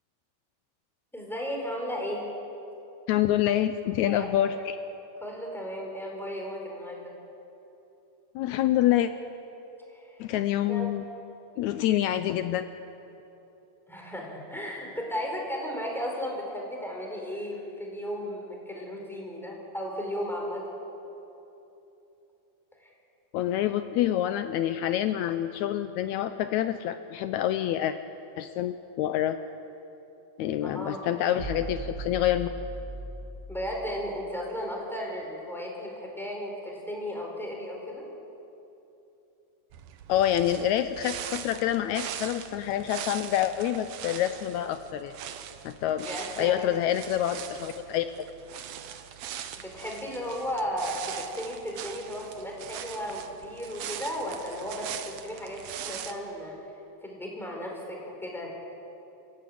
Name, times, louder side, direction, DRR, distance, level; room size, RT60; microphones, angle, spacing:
voice 1, 1.1-2.3 4.0-4.3 5.2-7.1 9.9-10.3 10.7-10.9 13.9-20.6 30.7-31.0 33.5-38.0 46.0-46.9 49.6-56.5 57.0-58.5, equal, ahead, -1 dB, 4.2 m, -35 dB
voice 2, 3.1-4.8 8.3-9.1 10.2-11.0 11.6-12.6 23.3-27.9 28.4-29.4 30.4-32.5 40.1-45.1 45.6-48.1, left 12 dB, 85° left, 10 dB, 1.6 m, -27 dB
sound 1, 31.4-34.8, right 1 dB, 30° right, 1.1 m, -39 dB
sound 2, 39.7-56.1, right 9 dB, 70° right, 1.7 m, -41 dB
29.0 x 15.0 x 8.7 m, 3.0 s
omnidirectional pair, 4.1 m